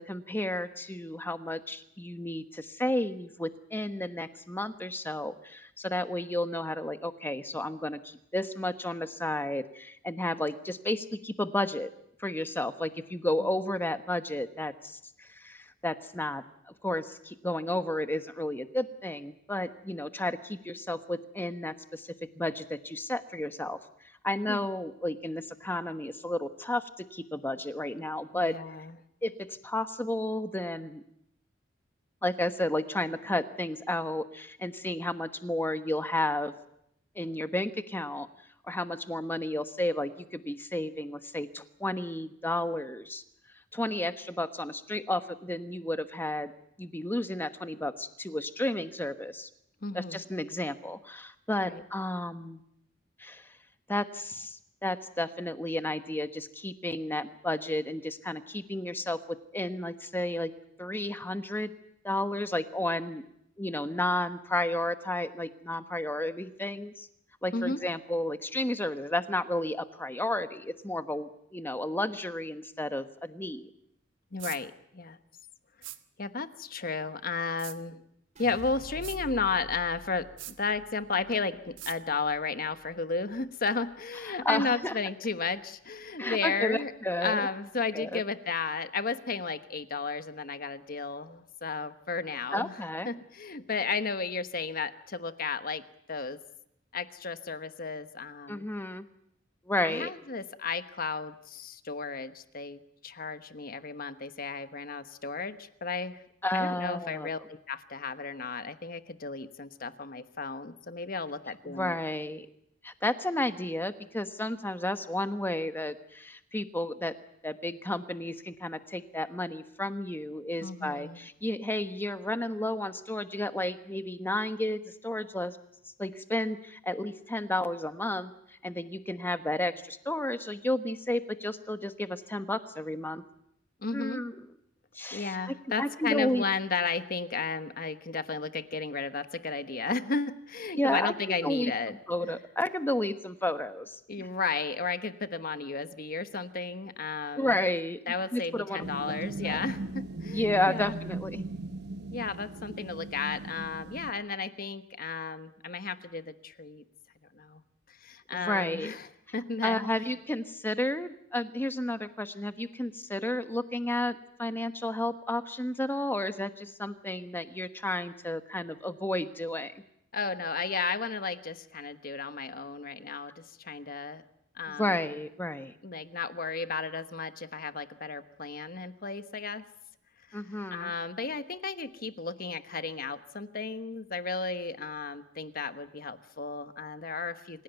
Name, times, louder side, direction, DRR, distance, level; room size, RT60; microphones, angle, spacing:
voice 1, 0.0-11.9 12.2-22.1 22.4-23.8 24.2-28.5 29.2-31.0 32.2-36.5 37.1-38.3 38.7-43.2 43.7-46.5 46.8-49.5 49.9-52.6 53.2-53.5 53.9-60.5 60.8-61.7 62.0-63.2 63.6-67.1 67.4-73.7 84.4-84.9 86.2-87.5 87.9-88.2 92.5-93.1 98.5-99.1 99.7-100.1 106.4-107.3 111.6-112.5 112.8-117.1 117.4-125.6 126.0-133.2 133.9-134.5 134.9-136.4 140.7-141.7 142.1-144.3 147.4-148.0 148.3-148.8 149.4-149.6 150.3-151.5 158.3-159.0 159.6-169.7 174.7-175.7 180.3-180.9, left 1 dB, 10° left, 10 dB, 1.1 m, -32 dB
voice 2, 28.3-29.0 49.8-50.3 51.6-51.8 67.5-67.8 74.3-75.2 76.2-78.0 78.4-80.3 80.6-86.9 87.2-92.8 93.0-95.8 96.1-96.4 96.9-98.6 99.8-106.2 106.5-111.9 120.6-121.2 133.8-134.3 135.1-141.9 144.1-147.6 148.1-151.0 152.1-156.8 157.3-157.6 157.9-159.1 159.3-159.9 170.1-174.2 174.5-175.0 175.8-179.6 180.3-180.4 180.7-187.6, left 4 dB, 50° left, 11 dB, 1.2 m, -33 dB
sound 1, 74.4-74.6 75.8-76.0 77.6-77.8 79.0-79.2 80.4-80.6 81.8-82.0, right 14 dB, 85° right, 1.3 m, -41 dB
sound 2, 78.4-84.5 84.9-85.5, equal, 40° right, 4.7 m, -49 dB
sound 3, 148.8-154.1, right 2 dB, 60° right, 1.1 m, -38 dB
26.5 x 16.5 x 9.2 m, 0.76 s
head